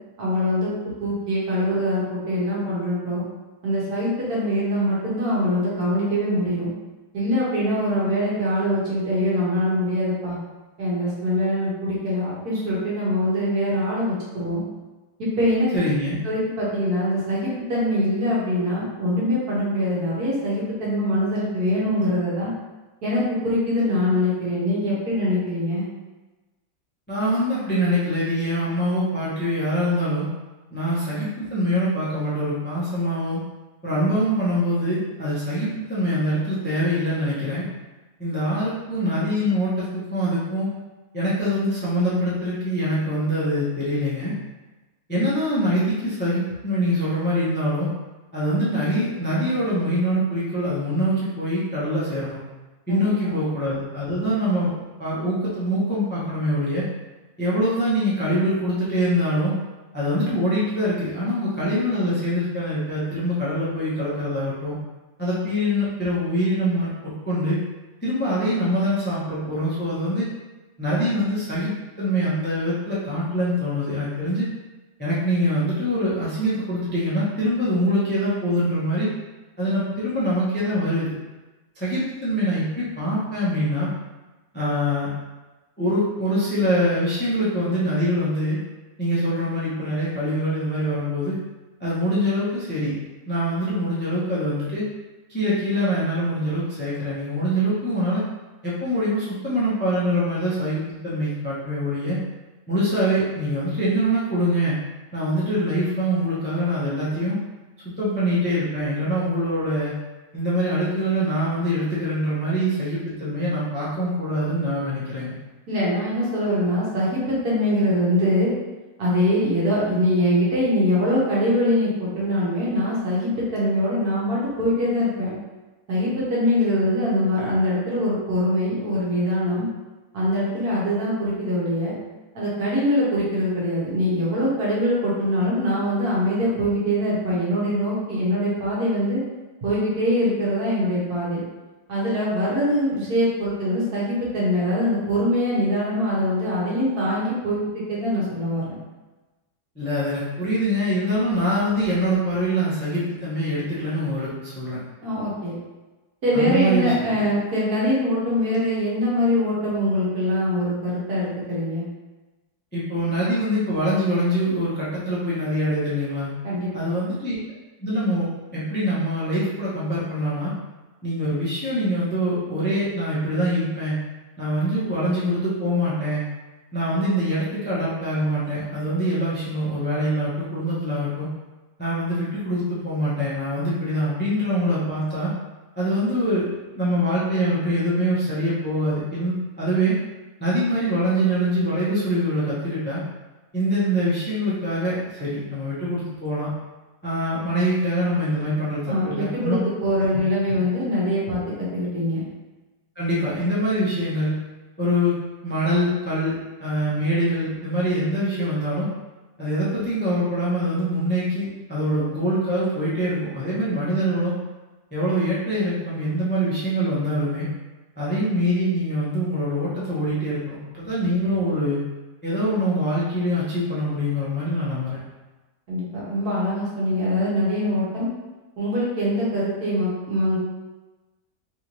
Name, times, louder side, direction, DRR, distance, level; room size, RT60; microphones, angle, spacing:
voice 1, 0.2-0.7 1.0-3.2 3.6-6.7 7.1-10.4 10.8-14.6 15.2-15.7 16.2-22.5 23.0-25.8 52.9-53.4 115.7-118.5 119.0-125.4 125.9-129.7 130.1-132.0 132.3-139.2 139.6-141.4 141.9-147.6 147.9-148.7 155.0-155.6 156.2-161.8 166.4-167.0 198.9-202.2 225.7-228.1 228.6-230.4, equal, 65° right, -6 dB, 1.5 m, -23 dB
voice 2, 15.7-16.2 27.1-30.3 30.7-33.4 33.8-37.6 38.2-40.7 41.1-44.3 45.1-47.9 48.3-52.4 52.9-54.7 55.0-56.8 57.4-59.5 59.9-64.8 65.2-67.6 68.0-70.3 70.8-71.7 72.0-74.5 75.0-79.1 79.6-81.1 81.8-83.9 84.5-85.1 85.8-88.6 89.0-91.4 91.8-92.9 93.3-94.8 95.3-98.2 98.6-102.2 102.7-104.8 105.1-107.4 108.0-109.9 110.3-115.3 149.8-154.8 156.3-156.9 162.7-166.3 166.7-167.4 167.8-170.5 171.0-174.0 174.4-176.2 176.7-181.3 181.8-185.3 185.8-190.0 190.4-193.0 193.5-196.5 197.0-199.6 203.0-204.4 204.8-205.2 205.4-206.3 206.6-208.9 209.4-214.4 214.9-217.5 218.0-221.8 222.2-225.0, equal, 15° left, -9 dB, 0.3 m, -24 dB
3.4 x 2.6 x 3.0 m, 1.1 s
omnidirectional pair, 1.8 m